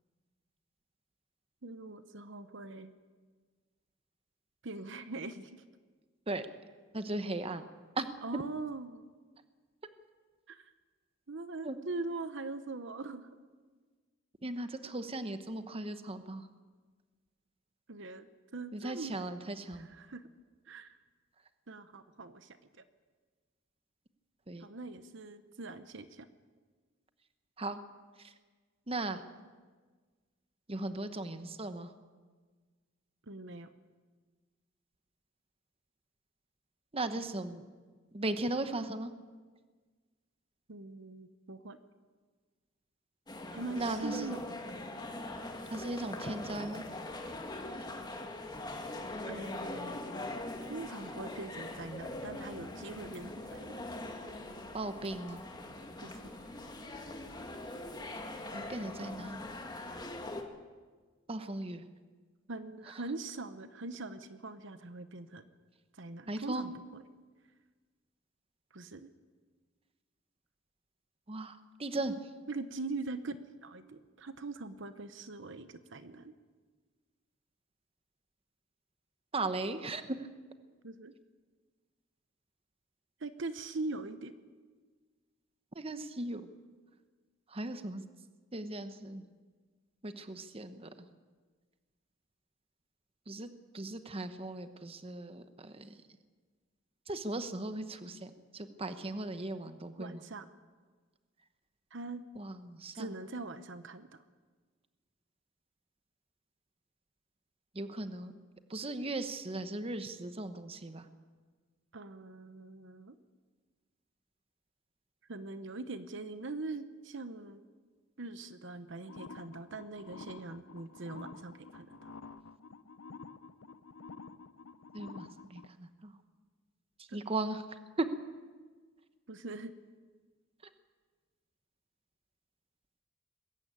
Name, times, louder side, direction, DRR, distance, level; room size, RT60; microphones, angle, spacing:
voice 1, 1.6-2.9 4.6-5.6 8.2-9.0 10.5-10.7 11.3-13.4 17.9-19.1 19.8-20.3 20.7-21.0 21.7-22.6 24.6-26.3 33.3-33.7 40.7-41.8 43.5-44.5 49.3-50.0 50.7-53.8 56.0-56.2 62.5-65.4 66.0-67.0 68.7-69.1 72.1-72.2 72.5-73.4 73.6-76.3 80.8-81.1 83.2-84.3 100.0-100.5 101.9-102.2 102.9-104.2 111.9-113.1 115.3-117.6 118.2-122.1 127.1-127.2 129.3-129.7, right 3 dB, 65° right, 11 dB, 1.0 m, -42 dB
voice 2, 6.9-7.6 8.0-8.1 8.3-8.4 11.6-11.8 14.4-16.5 18.7-19.9 24.5-24.7 27.6-27.8 28.2-28.3 28.9-29.2 30.7-31.9 36.9-37.7 38.1-39.1 43.7-44.3 45.7-46.9 54.7-55.4 58.5-59.4 61.3-61.8 62.9-63.0 66.3-66.7 71.3-72.1 79.3-80.3 85.7-86.4 87.5-88.0 88.5-89.2 90.0-90.9 93.3-93.5 93.7-96.0 97.1-100.2 102.3-103.1 107.7-108.3 108.7-111.1 124.9-126.2 127.0-128.1, right 2 dB, 30° right, 10 dB, 1.0 m, -37 dB
sound 1, 43.3-60.4, left 2 dB, 20° left, 1.8 m, -42 dB
sound 2, 119.1-125.7, left 4 dB, 75° left, 0.7 m, -50 dB
21.0 x 15.0 x 8.9 m, 1.5 s
head